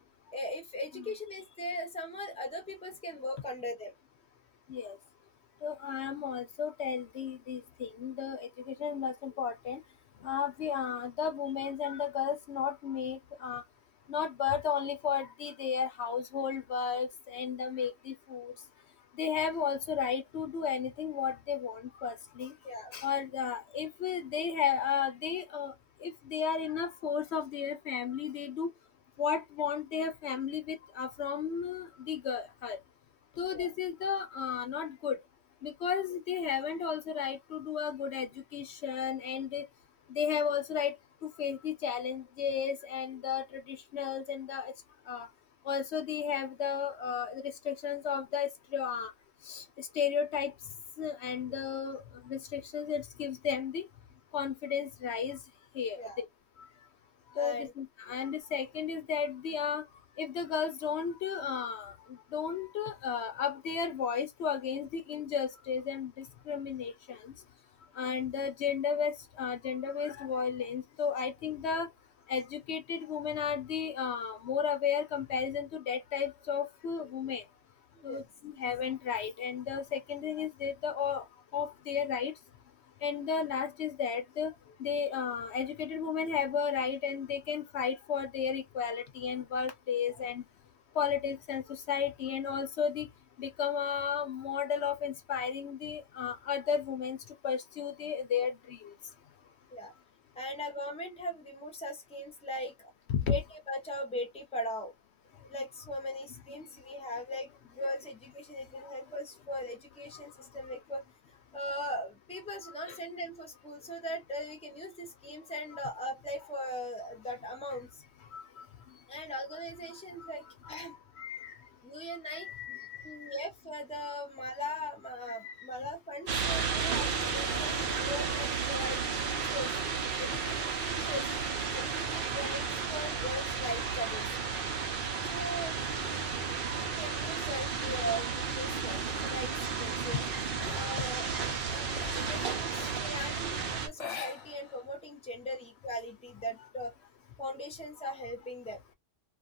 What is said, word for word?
Eh, if education is there, some o- other peoples can work under them. Yes. So I am also tell the this thing. The education is most important. Uh, we uh, the women and the girls not make uh, not birth only for the their household works and the make the foods. They have also right to do anything what they want. Firstly, Yeah. or uh, if they have uh, they uh, if they are in a force of their family, they do what want their family with uh, from uh, the girl her. So Yeah. this is the uh, not good because they haven't also right to do a good education, and they, they have also right to face the challenges and the traditionals and the uh, also they have the uh, restrictions of the st- uh, stereotypes and the restrictions. It gives them the confidence rise here. Yeah. So this And is, and the second is that the uh, if the girls don't uh, don't uh, up their voice to against the injustice and discriminations and the gender based uh, gender based violence, so I think the educated women are the uh, more aware comparison to that types of uh, women who yes. haven't right. And the second thing is that the uh, of their rights, and the last is that the they uh, educated women have a right and they can fight for their equality and workplace and politics and society, and also the become a model of inspiring the uh, other women to pursue the, their dreams. Yeah, and our government have removed such schemes like Beti Bachao, Beti Padhao. Like so many schemes we have, like girls' education. It will help us for education system, like for uh, people to not send them for school, so that uh, we can use these schemes and uh, apply for uh, that amounts. And organizations like U N I F for the Mala Ma, Mala funds, so they have made some awareness for teachers, educated teachers, educated guides for girls' rights studies. So we can use that uh, this uh, rights, you can say, uh, and it is enhancing to the society and promoting gender equality that uh, foundations are helping them.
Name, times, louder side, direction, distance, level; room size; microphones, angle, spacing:
voice 1, 0.3-3.9 22.6-22.9 33.5-33.7 55.9-56.2 57.3-57.7 78.0-78.2 99.7-99.9 100.3-102.9 103.3-104.9 105.3-111.0 111.5-118.0 119.1-120.9 121.8-122.5 123.0-129.8 130.2-131.3 131.7-134.3 135.2-135.8 136.7-140.2 140.7-141.9 142.2-146.9 147.4-148.8, equal, 5° left, 0.7 m, -39 dB
voice 2, 5.6-9.8 10.2-13.6 14.1-18.5 19.2-22.5 22.9-25.7 26.0-28.7 29.2-32.8 33.4-35.2 35.6-39.6 40.1-41.0 41.2-44.7 45.1-45.3 45.7-49.1 49.4-50.5 51.0-53.9 54.3-55.4 55.7-56.3 57.4-59.8 60.2-61.9 62.3-67.3 68.0-71.9 72.3-77.4 78.0-81.2 81.5-82.3 83.0-84.5 84.8-90.4 91.0-93.1 93.4-97.2 97.4-98.8 103.1-103.4 108.8-108.9 112.6-113.0 118.3-118.6 120.2-120.3 120.6-121.6 122.3-123.3 125.3-125.7 126.8-126.9 127.5-127.6, left 7 dB, 70° left, 0.8 m, -33 dB
sound 1, 126.3-143.9, right 5 dB, 55° right, 0.8 m, -33 dB
sound 2, 139.0-139.3 139.7-143.2 143.9-144.9 145.1-145.2 145.6-146.6, left 7 dB, 90° left, 1.1 m, -45 dB
2.5 x 2.4 x 2.5 m
omnidirectional pair, 1.2 m